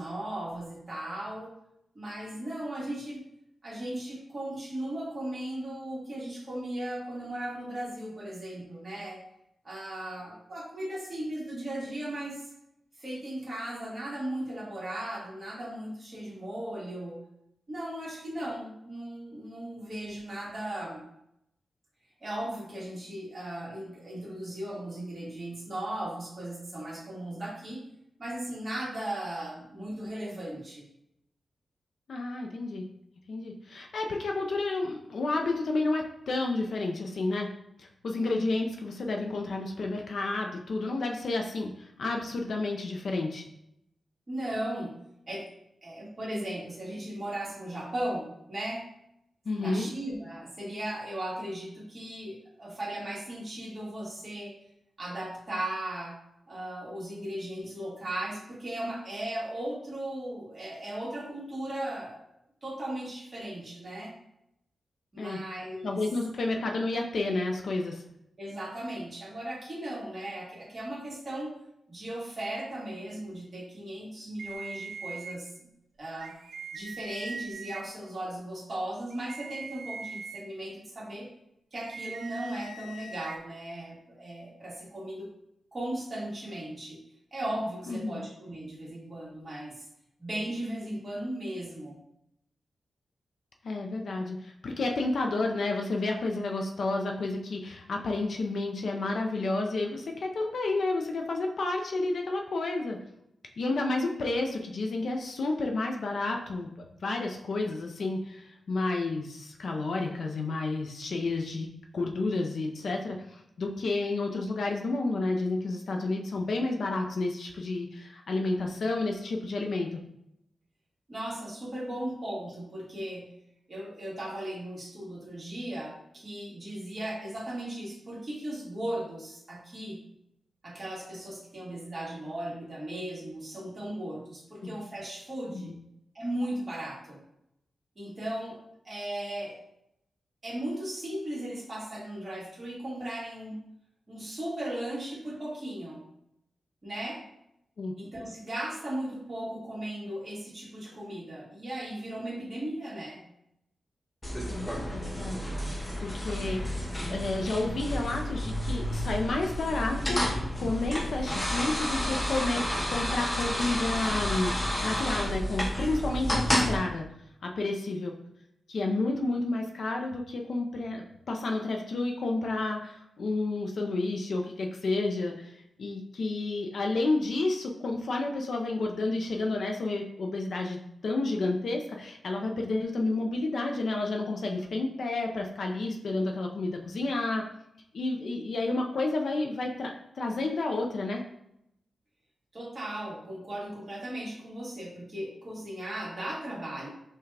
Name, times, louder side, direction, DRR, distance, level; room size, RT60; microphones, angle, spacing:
voice 1, 0.0-1.5 1.9-3.2 3.6-9.2 9.6-12.5 13.0-17.2 17.7-21.0 22.2-27.8 28.2-30.8 44.3-44.9 45.3-45.5 45.8-48.9 49.6-54.5 55.0-56.2 56.5-62.2 62.6-64.1 65.1-66.0 68.4-71.6 71.9-75.7 76.0-76.3 76.7-81.3 81.7-85.3 85.7-87.0 87.3-89.9 90.2-91.9 121.1-123.3 123.7-130.0 130.6-135.7 136.1-137.2 137.9-138.6 138.8-139.6 140.4-143.6 144.1-146.0 146.8-147.2 148.0-153.2 192.5-196.9, right 1 dB, 35° right, -6 dB, 1.6 m, -37 dB
voice 2, 32.1-32.8 33.3-37.5 37.8-43.4 49.5-49.9 65.2-65.4 65.8-68.0 87.9-88.2 93.6-103.0 103.6-111.7 111.9-120.0 135.6-135.8 147.8-147.9 154.5-155.4 156.0-164.5 164.8-167.1 167.4-168.1 168.7-187.5 187.9-191.2, left 2 dB, 65° left, 2 dB, 0.5 m, -31 dB
sound 1, 74.4-75.3 76.1-77.8 79.1-80.4 81.7-83.4, right 4 dB, 85° right, 0.4 m, -41 dB
sound 2, 154.2-166.8, equal, 10° left, 0.7 m, -31 dB
5.6 x 2.3 x 3.3 m, 0.80 s
wide cardioid pair, 130°, 0 cm